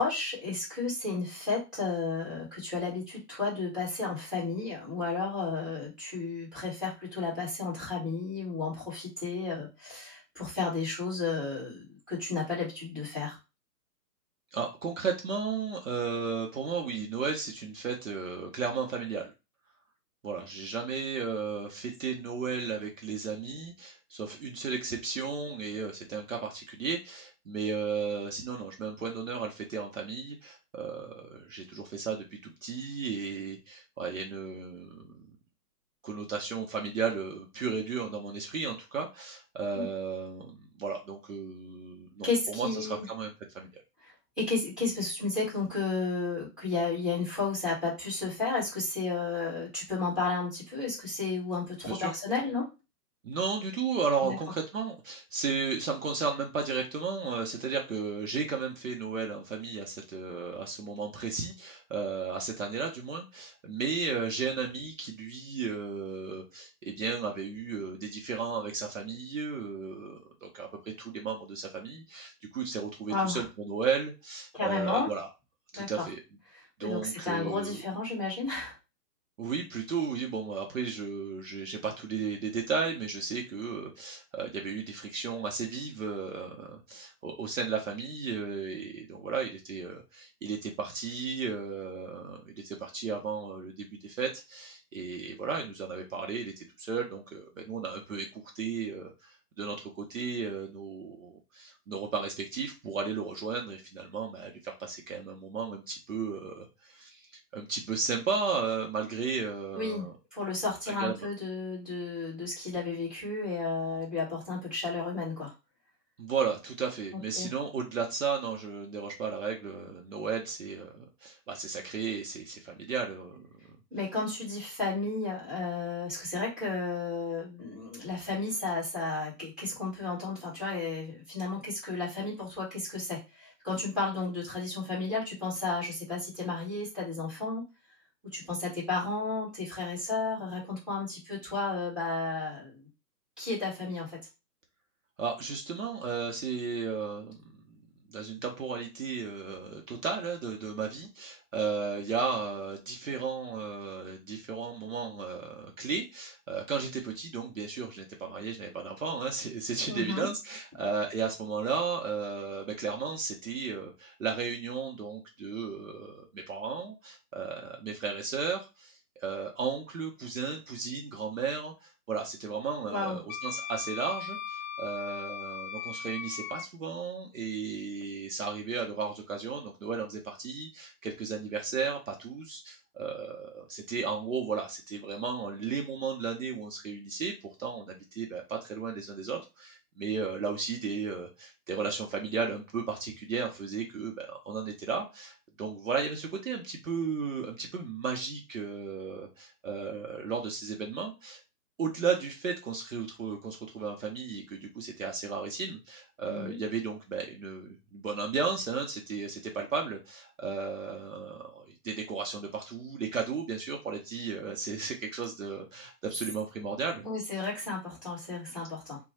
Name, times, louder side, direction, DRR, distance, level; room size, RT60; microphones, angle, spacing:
voice 1, 0.0-13.4 39.7-39.9 42.2-43.0 44.4-52.6 54.2-54.4 73.1-73.4 74.5-75.1 75.7-76.0 76.5-78.8 109.7-115.5 117.1-117.5 123.9-137.6 138.3-142.9 143.4-144.2 159.9-160.3 172.9-173.2 206.3-206.6 217.0-219.0, left 4 dB, ahead, -7 dB, 1.4 m, -33 dB
voice 2, 14.5-19.3 20.2-35.2 36.0-43.7 51.9-52.1 53.2-75.3 75.7-76.2 76.8-77.8 79.4-110.1 110.9-111.3 116.2-123.5 145.2-147.8 148.1-201.4 201.8-217.0, right 5 dB, 50° right, 2 dB, 0.8 m, -34 dB
Wind instrument woodwind instrument, 173.3-176.7, left 8 dB, 50° left, 0.5 m, -38 dB
2.9 x 2.3 x 4.1 m, 0.27 s
hypercardioid pair, 150°, 49 cm